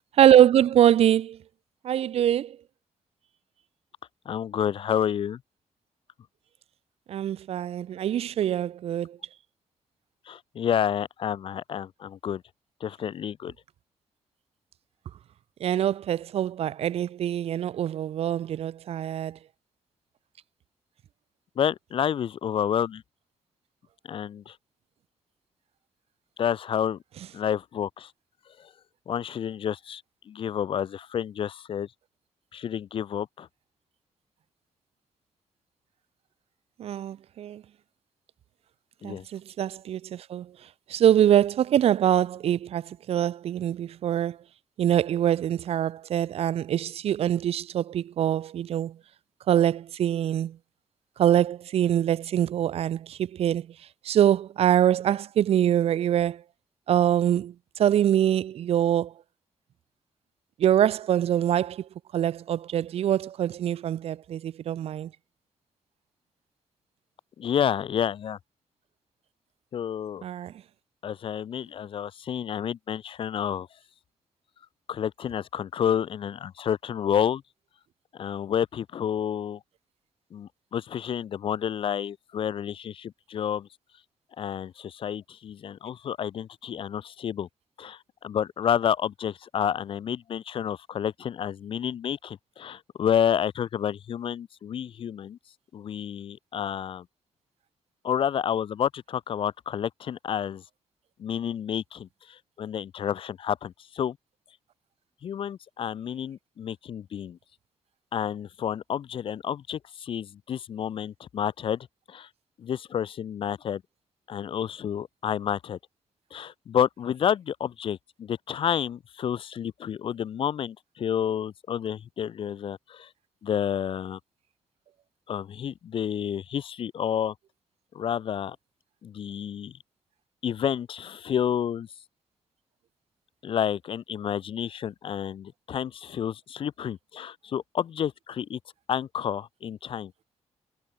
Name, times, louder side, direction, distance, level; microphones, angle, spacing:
voice 1, 0.2-1.4 1.8-2.6 7.1-9.2 15.6-19.4 36.8-37.6 39.0-40.5 40.9-44.4 44.8-49.0 49.5-50.6 51.2-53.7 54.0-56.4 56.9-59.1 60.6-65.1 70.2-70.5, right 10 dB, 55° right, 0.4 m, -24 dB
voice 2, 4.3-5.4 10.3-12.4 12.8-13.5 21.6-23.0 24.0-24.6 26.4-27.0 27.3-28.1 28.6-28.7 29.1-31.9 32.5-33.5 39.0-39.3 67.4-68.4 69.7-70.2 71.0-73.7 74.9-77.4 78.1-79.6 80.3-83.7 84.4-87.5 87.8-95.4 95.7-97.1 98.0-100.6 101.2-104.2 105.2-107.4 108.1-112.3 112.6-113.8 114.3-115.8 116.3-123.1 123.4-124.2 125.3-127.3 127.9-128.6 129.0-129.7 130.4-131.9 133.4-138.6 138.9-140.1, left 9 dB, 45° left, 0.5 m, -30 dB
wide cardioid pair, 155°, 12 cm